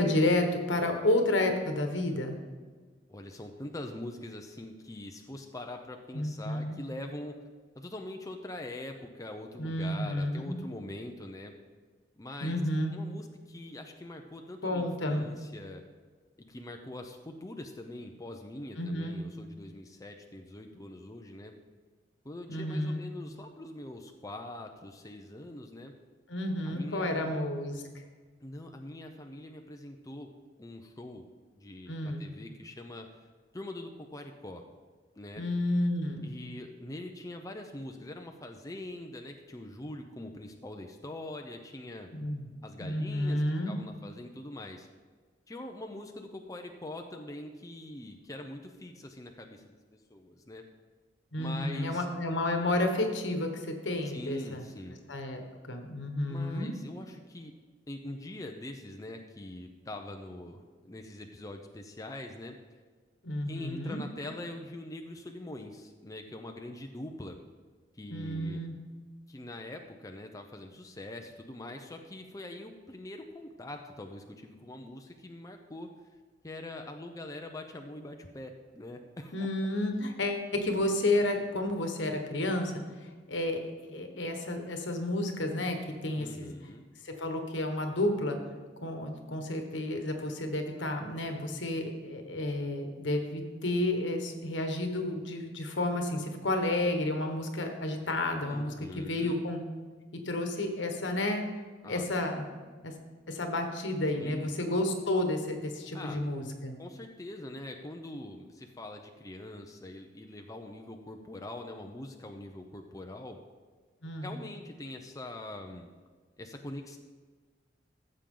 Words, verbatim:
direto para outra época da vida? Olha, são tantas músicas assim que, se fosse parar pra pensar, que Uhum. levam a totalmente outra época, outro lugar, até um outro Uhum. momento, né? Mas uma Uhum. música que acho que marcou tanto a minha Conta. infância e que marcou as futuras também, pós minha também, eu sou de Uhum. dois mil e sete, tenho dezoito anos hoje, né? Quando eu tinha mais ou Uhum. menos lá para os meus quatro, seis anos, né? A Uhum. Qual era minha a música? não, a minha família me apresentou um show de na TV que Hum. chama Turma do Cocoricó, né? Hum. E nele tinha várias músicas, era uma fazenda, né, que tinha o Júlio como o principal da história, tinha Hum. as galinhas que ficavam na Uhum. fazenda e tudo mais. Tinha uma música do Cocoricó também que que era muito fixa, assim, na cabeça das pessoas, né? Uhum. É Mas uma é uma memória afetiva que você tem dessa Sim, sim. dessa época. Mas eu Uhum. acho que em um dia desses, né, que estava no nesses episódios especiais, né, quem entra na Uhum. tela é o Rio Negro e Solimões, né, que é uma grande dupla que Hum. que na época, né, estava fazendo sucesso e tudo mais, só que foi aí o primeiro contato, talvez, que eu tive com uma música que me marcou, que era "Alô galera, bate a mão e bate o pé", né? Hum. É que você era como você era criança, eh eh, essa essas músicas, né, que tem esses Uhum. você falou que é uma dupla, com com certeza você deve estar, né, você, eh, deve ter, eh, se reagido de de forma assim, você ficou alegre, uma música agitada, uma música que veio Uhum. com e trouxe essa, né, Ah, essa sim. essa essa batida aí, né, você Sim. gostou desse desse tipo de Ah, música? com certeza, né, quando se fala de criança e e levar um nível corporal, né, uma música ao nível corporal, realmente Uhum. tem essa essa conexão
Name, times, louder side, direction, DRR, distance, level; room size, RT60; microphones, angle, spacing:
voice 1, 0.0-2.4 6.1-6.8 9.6-10.6 12.4-12.9 14.6-15.2 18.8-19.1 22.5-23.0 26.3-27.8 31.9-32.2 35.4-36.3 42.1-42.5 42.8-43.7 51.3-54.6 55.1-55.4 55.7-56.7 63.2-64.0 68.1-68.7 79.3-82.8 83.3-86.5 87.0-88.4 88.8-99.6 100.2-101.5 101.9-102.4 102.8-102.9 103.3-106.8 114.0-114.4, left 1 dB, 75° left, 4 dB, 1.4 m, -31 dB
voice 2, 3.1-7.4 7.8-11.5 12.2-12.6 12.9-15.8 16.5-21.5 22.2-25.9 26.6-27.4 28.4-30.3 30.6-31.3 31.5-33.1 33.5-34.6 35.2-35.4 36.2-42.1 42.6-44.9 45.5-50.6 51.4-52.0 54.1-54.9 56.3-57.5 57.9-62.6 63.5-67.4 68.0-68.6 69.3-75.9 76.4-79.5 86.1-86.8 98.5-99.4 101.8-102.1 104.2-104.5 105.9-106.3 106.8-113.4 114.2-115.9 116.4-117.0, left 1 dB, 20° left, 4 dB, 0.6 m, -43 dB
15.0 x 7.1 x 3.8 m, 1.4 s
head